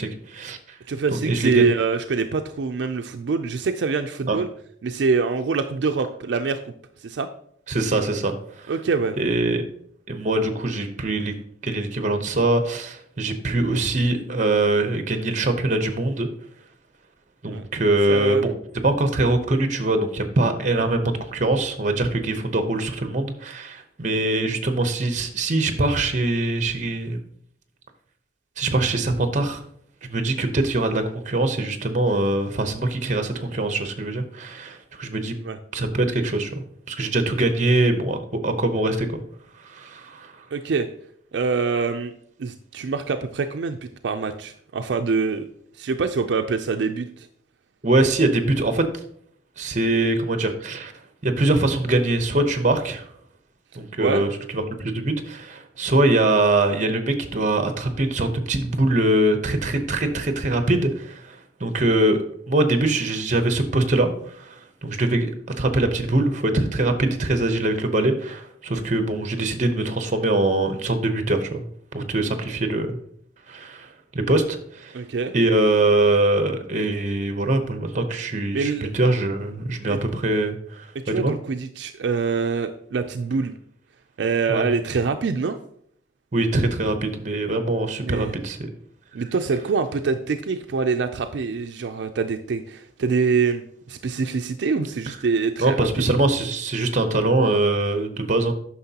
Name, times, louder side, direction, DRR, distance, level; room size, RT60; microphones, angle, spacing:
voice 1, 0.0-0.8 1.1-1.6 4.3-4.4 7.7-8.7 9.2-9.6 10.1-11.3 11.6-16.3 17.4-18.5 18.8-27.2 28.6-29.6 30.0-35.4 35.7-39.2 39.6-40.3 47.8-48.8 49.6-50.9 51.2-53.1 53.7-62.2 62.5-65.3 65.6-71.6 71.9-73.0 73.5-75.0 75.3-81.3 84.5-84.7 86.3-88.7 95.6-98.5, right 2 dB, 40° right, 8 dB, 0.8 m, -23 dB
voice 2, 0.9-4.5 4.8-6.7 7.0-7.3 8.7-9.2 17.5-17.6 18.1-18.5 20.7-20.9 35.4-35.6 40.5-40.9 41.3-42.1 42.4-45.5 45.7-47.3 54.0-54.2 74.9-75.3 78.5-78.9 79.9-80.0 81.0-83.5 84.2-85.6 88.0-88.4 89.1-96.1, right 4 dB, 75° right, 6 dB, 0.4 m, -25 dB
9.5 x 6.0 x 2.8 m, 0.66 s
head